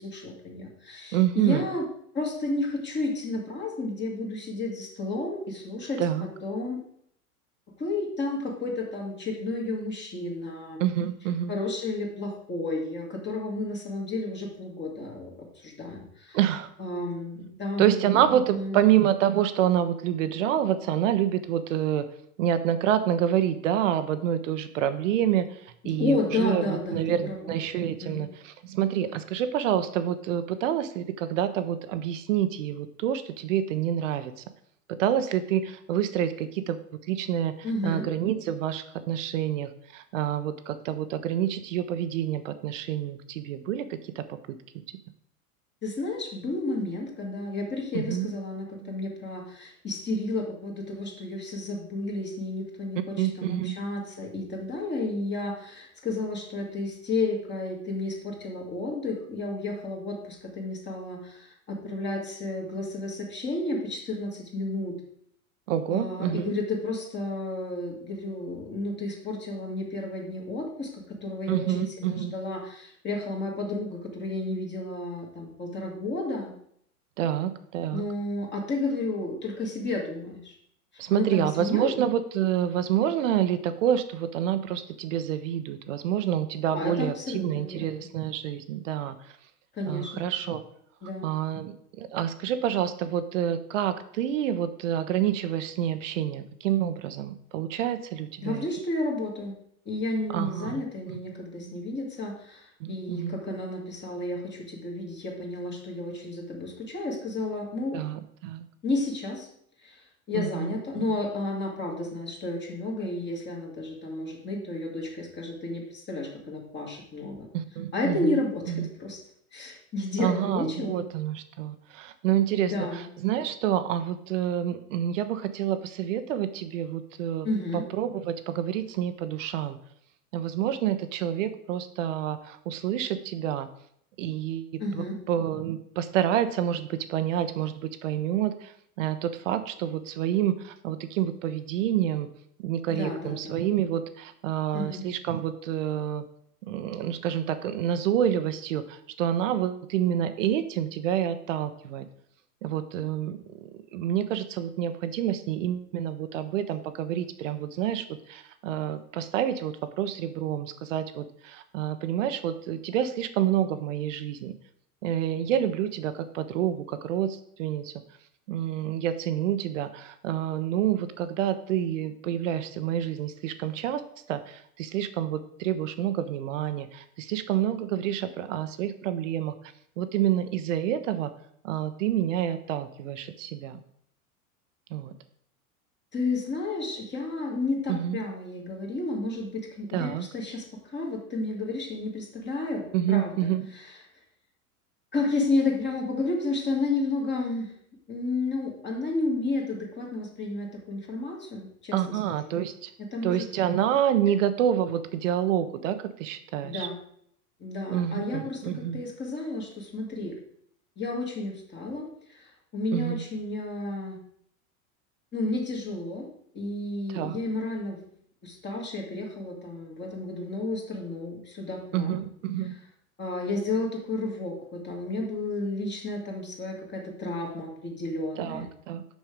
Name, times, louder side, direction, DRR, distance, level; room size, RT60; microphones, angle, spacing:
voice 1, 0.0-1.9 2.1-6.8 7.8-10.8 11.5-16.4 16.8-18.2 18.5-18.8 25.8-27.5 28.0-28.3 37.6-38.1 45.8-65.0 65.9-76.5 77.9-80.5 81.1-81.9 86.7-88.1 89.7-90.3 91.0-91.3 98.4-99.5 99.9-108.0 108.8-109.5 109.8-117.5 117.9-119.2 119.5-121.0 122.6-123.1 127.4-127.8 134.8-135.2 142.9-143.6 144.7-145.1 186.1-193.9 195.1-197.7 198.1-202.5 203.1-203.5 206.6-207.0 207.6-210.4 211.0-214.2 215.3-216.3 216.5-218.0 218.4-222.2 223.2-228.7, left 2 dB, 25° left, 0 dB, 1.9 m, -32 dB
voice 2, 1.1-1.7 6.0-6.3 10.8-11.5 16.3-16.7 17.8-22.0 22.4-34.4 35.0-37.5 37.8-44.4 47.9-48.3 48.8-48.9 53.2-53.8 65.7-66.5 71.5-72.3 77.2-78.0 81.0-89.4 89.9-90.6 91.2-98.6 100.3-100.8 101.1-101.2 101.6-101.8 102.8-103.4 107.9-108.7 110.3-110.8 117.5-118.4 118.7-118.9 120.2-127.5 127.7-129.8 130.3-133.7 134.2-142.3 142.6-146.2 146.7-152.1 152.6-164.5 165.0-167.9 168.5-174.0 174.3-179.5 180.0-181.3 181.6-183.8 184.9-185.1 187.9-188.2 189.9-190.3 192.9-193.7 201.9-202.9 203.2-206.9 207.9-209.0 212.9-213.2 217.1-217.4 221.9-222.7 228.4-229.0, right 10 dB, 55° right, 11 dB, 0.8 m, -28 dB
6.2 x 5.4 x 5.0 m, 0.67 s
figure-of-eight pair, 90°, 44 cm